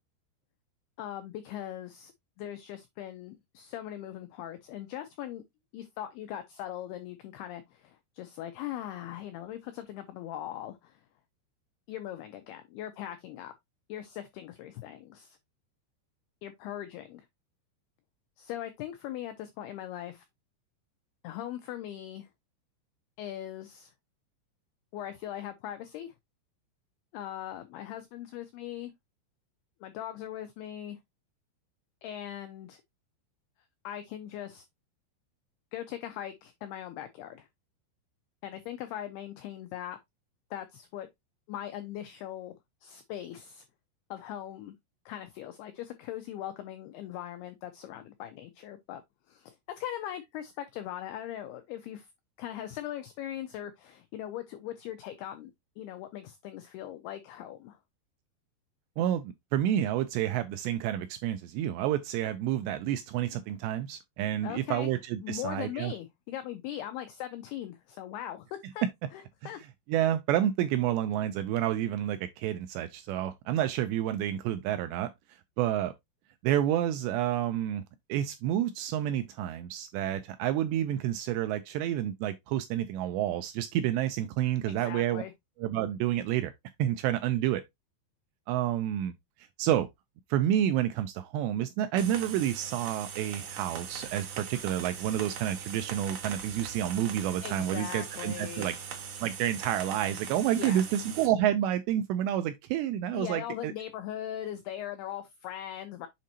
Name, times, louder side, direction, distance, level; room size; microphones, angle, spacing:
voice 1, 1.0-2.1 2.4-5.4 5.7-11.0 11.9-13.5 13.9-15.4 16.4-17.3 18.4-20.3 21.2-22.3 23.2-23.9 24.9-26.1 27.1-28.9 29.8-31.0 32.0-32.8 33.8-34.6 35.7-37.5 38.4-40.0 40.5-41.1 41.5-42.5 42.8-43.6 44.1-44.8 45.1-49.0 49.3-52.1 52.4-55.5 55.8-57.8 64.4-64.9 65.2-68.5 68.7-68.8 69.1-69.6 84.7-85.3 97.4-98.7 100.5-100.9 103.1-106.1, left 11 dB, 85° left, 2.2 m, -40 dB
voice 2, 59.0-65.9 69.9-75.1 75.6-75.9 76.4-77.8 78.1-85.2 85.6-86.5 86.8-87.6 88.5-89.1 89.6-89.9 90.3-98.8 99.2-103.7, right 11 dB, 85° right, 2.5 m, -29 dB
sound 1, 92.0-101.3, right 7 dB, 60° right, 2.2 m, -41 dB
7.4 x 5.1 x 2.8 m
omnidirectional pair, 5.4 m